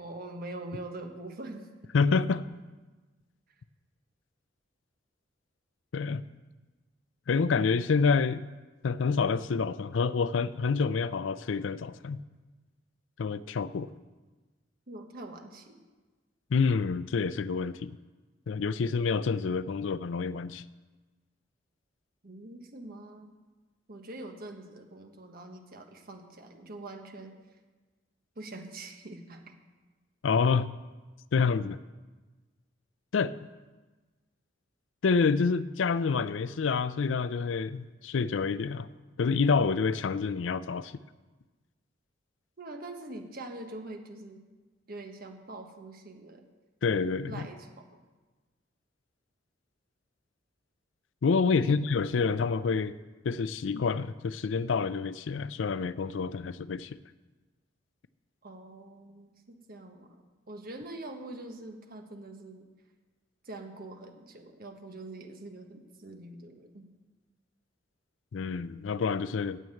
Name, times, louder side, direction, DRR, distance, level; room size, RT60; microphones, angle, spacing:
voice 1, 0.0-1.7 14.9-15.8 22.2-23.3 23.9-27.3 28.3-29.5 42.6-44.4 44.9-46.4 47.3-47.8 51.6-51.8 58.4-62.7 63.4-66.8, right 2 dB, 50° right, 4 dB, 1.3 m, -44 dB
voice 2, 1.9-2.4 5.9-6.2 7.3-8.5 8.8-12.2 13.2-13.9 16.5-17.9 18.5-20.6 30.2-30.7 31.3-31.8 33.1-33.3 35.0-38.9 39.2-40.9 46.8-47.5 51.2-52.9 53.2-56.9 68.3-69.6, left 5 dB, 85° left, 15 dB, 0.4 m, -27 dB
9.3 x 7.2 x 9.0 m, 1.3 s
head